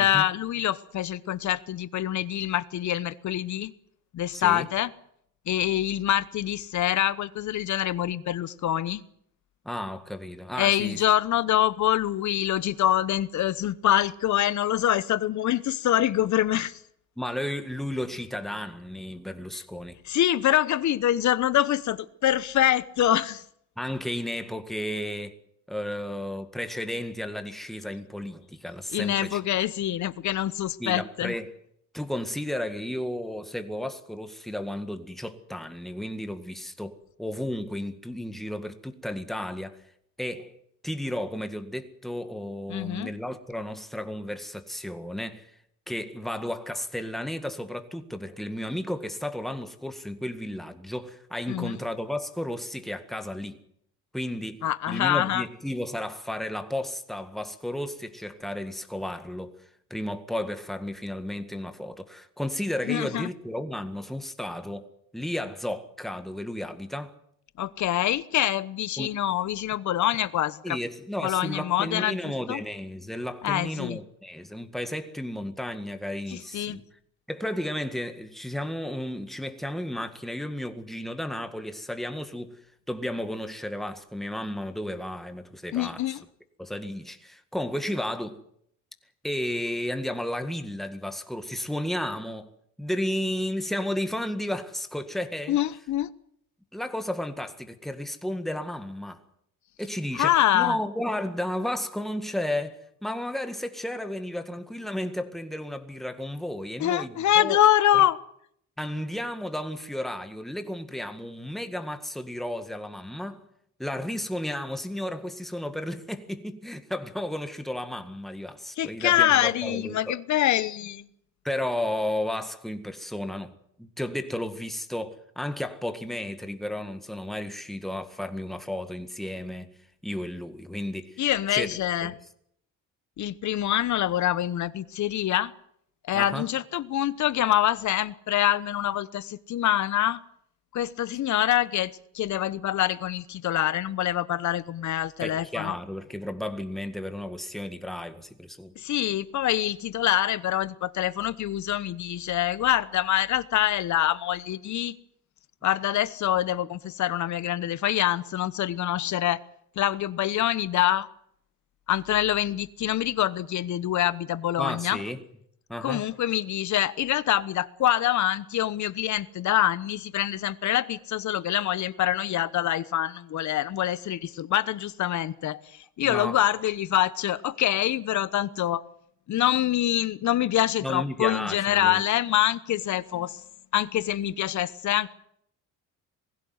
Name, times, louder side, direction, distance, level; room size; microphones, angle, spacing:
voice 1, 0.0-3.7 4.1-4.9 5.5-9.0 10.6-16.8 20.0-23.4 28.9-31.3 42.7-43.1 51.5-51.7 54.6-55.4 62.9-63.3 67.6-70.8 71.2-72.2 72.5-72.6 73.4-74.0 76.3-76.8 85.7-86.2 95.5-96.1 100.1-100.8 106.8-108.2 118.8-121.1 131.2-132.1 133.2-135.5 136.1-140.2 140.7-145.8 148.8-155.0 155.6-159.4 159.8-161.1 161.9-165.0 165.8-178.8 179.3-183.4 183.7-185.1, left 12 dB, 60° left, 1.1 m, -25 dB
voice 2, 4.3-4.7 9.7-11.0 17.2-19.9 23.8-25.3 25.7-29.4 30.8-31.5 31.9-39.8 40.2-40.6 40.8-45.5 45.9-53.6 54.1-59.6 59.9-64.9 65.1-67.1 69.0-69.2 70.6-76.8 77.3-82.6 82.9-86.0 86.6-88.4 89.2-92.5 92.8-95.6 96.7-99.2 99.8-107.6 107.9-108.0 108.8-113.4 113.8-120.1 121.4-123.5 123.8-129.7 130.0-131.2 131.5-131.7 132.0-132.2 136.1-136.5 145.2-148.7 164.6-165.2 165.7-166.0 176.0-176.4 180.8-182.0, left 1 dB, ahead, 1.8 m, -33 dB
20.5 x 16.0 x 9.5 m
cardioid pair, 120°, 33 cm